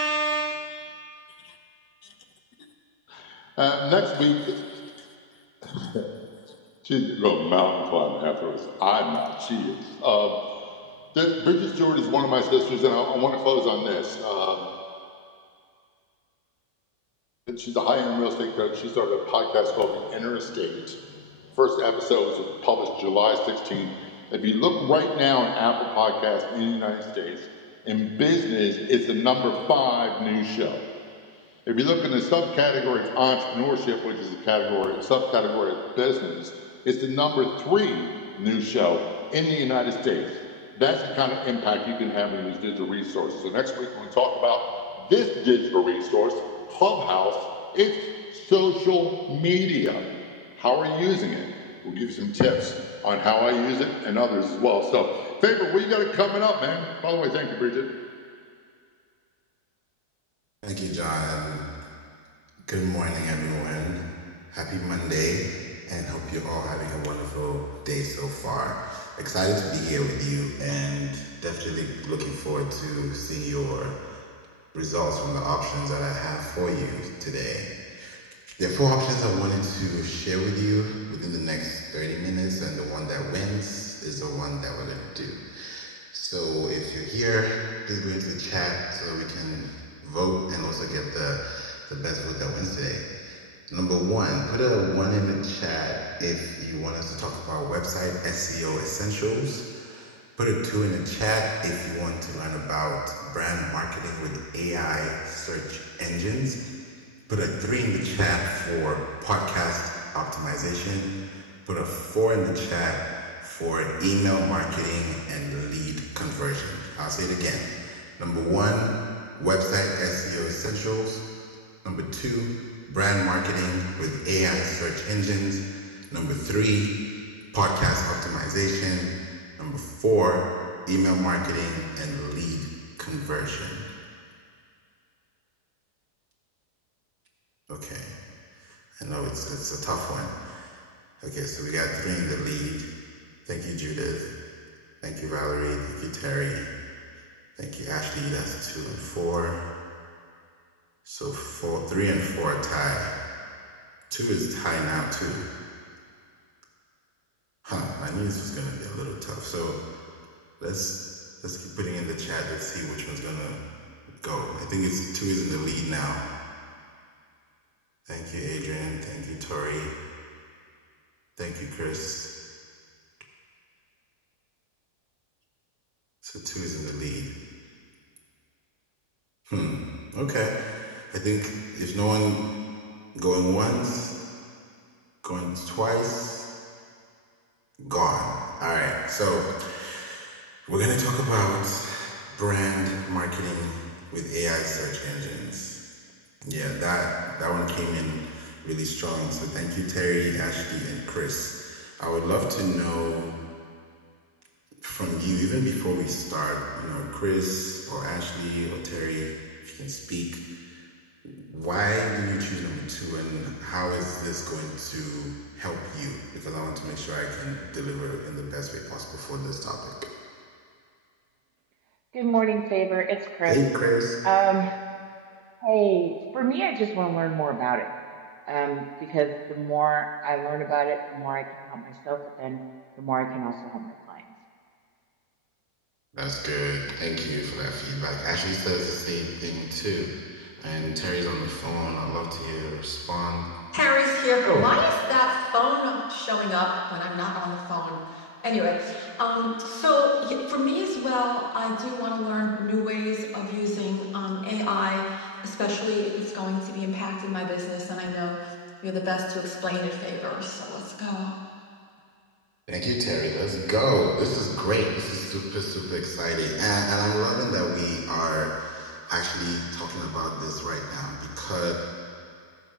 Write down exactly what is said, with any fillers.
Uh, next week, she's a little mountain climbing afterwards. I'm not, she is. Uh, the, Bridget Stewart is one of my sisters, and I, I want to close on this. Um, she's a high-end real estate coach. She started a podcast called The Inner Estate. First episode was published July sixteenth. If you look right now on Apple Podcasts in the United States, in business, it's the number five news show. If you look in the subcategory of entrepreneurship, which is a category, subcategory of business, it's the number three news show in the United States. That's the kind of impact you can have in these digital resources. So next week, we're going to talk about this digital resource, Clubhouse. It's social media. How are you using it? We'll give you some tips on how I use it and others as well. So, Faber, what you got coming up, man? By the way, thank you, Bridget. Thank you, John. Good morning, everyone. Happy Monday, and hope you're all having a wonderful day so far. Excited to be here with you, and definitely looking forward to seeing your results from the options that I have for you today. There are four options I wanted to share with you within the next thirty minutes, and the one that wins is the one that we're going to do. So if you're here, please go into the chat so we can vote and also get the, the best vote that wins today. Number one, put a one in the chat if you want us to talk about website S E O essentials. Put a two in the chat if you want to learn about brand marketing with A I search engines. Put a three in the chat for podcast optimization. Put a four in the chat for email marketing and lead conversion. I'll say it again. Number one, website S E O essentials. Number two, brand marketing with A I search engines. Number three, podcast optimization. Number four, email marketing and lead conversion. Okay, I know it's it's a tough one. Okay, so we got three in the lead. Thank you, Judith. Thank you, Valerie. Thank you, Terry. Thank you, Ashley. That's two and four. So four, three and four are tied. Two is tied now too. Huh, I knew this was gonna be a little tough. So let's let's keep putting in the chat. Let's see which one's gonna go. I think it's two is in the lead now. Thank you, Adrian. Thank you, Tori. Thank you, Chris. So two is in the lead. Hmm, okay. I think there's no one going once, going twice, gone. All right, so we're gonna talk about brand marketing with A I search engines. Yeah, that, that one came in really strong. So thank you, Terry, Ashley, and Chris. I would love to know from you, even before we start, you know, Chris or Ashley or Terry, if you can speak, why did you choose number two, and how is this going to help you? Because I want to make sure I can deliver in the best way possible for this topic. Good morning, Faber. It's Chris. Hey, Chris. Um, hey, for me, I just want to learn more about it. Um, because the more I learn about it, the more I can help myself, but then the more I can also help my clients. That's good. Thank you for that feedback. Ashley says the same thing too. And Terry's on the phone. I'd love to hear her respond. Terry's here. Oh. Why is that phone showing up when I'm not on the phone? Anyway, um, so yeah, for me as well, I do want to learn new ways of using um, A I, especially if it's going to be impacting my business, and I know you're the best to explain it, Faber, so let's go. Thank you, Terry. Let's go. This is great. This is super, super exciting. And, and I'm loving that we are actually talking about this right now, because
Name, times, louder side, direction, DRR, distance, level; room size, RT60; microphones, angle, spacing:
voice 1, 0.0-0.6 60.6-61.7 62.7-64.1 64.5-65.5 65.9-74.3 74.7-78.2 78.6-93.4 93.7-106.7 107.3-109.8 110.1-118.9 119.4-121.4 121.8-122.5 122.9-126.9 127.5-129.1 129.6-130.4 130.9-132.7 133.0-133.8 137.7-138.1 138.6-140.8 141.2-142.9 143.5-144.3 145.0-146.7 147.6-149.7 151.1-153.1 154.1-155.5 157.6-160.0 160.6-161.0 161.4-163.6 164.2-166.3 168.1-169.9 171.4-172.3 176.2-177.3 179.5-182.4 183.1-184.1 185.2-186.4 187.8-190.4 190.6-193.8 194.1-195.8 196.4-197.1 197.4-203.3 204.8-209.3 209.6-210.9 211.2-219.9 223.4-224.2 236.1-243.5 244.4-244.6 262.7-271.7, right 1 dB, 55° right, 0 dB, 1.6 m, -28 dB
voice 2, 3.6-4.6 5.7-6.1 6.8-9.7 10.0-10.4 11.1-14.7 17.5-21.0 21.6-23.9 24.3-27.4 27.8-30.8 31.7-36.5 36.9-38.1 38.4-39.1 39.3-40.3 40.8-44.6 45.1-46.4 46.7-47.4 47.7-50.0 50.6-51.5 51.8-52.7 53.0-57.9, left 5 dB, 75° left, 5 dB, 1.3 m, -23 dB
voice 3, 222.1-223.6 224.2-224.8 225.6-227.9 228.5-232.6 233.0-234.2, right 9 dB, 75° right, 8 dB, 1.1 m, -26 dB
voice 4, 243.7-258.5 258.8-261.4, left 3 dB, 55° left, 0 dB, 1.5 m, -26 dB
14.0 x 6.6 x 5.1 m, 2.2 s
omnidirectional pair, 1.8 m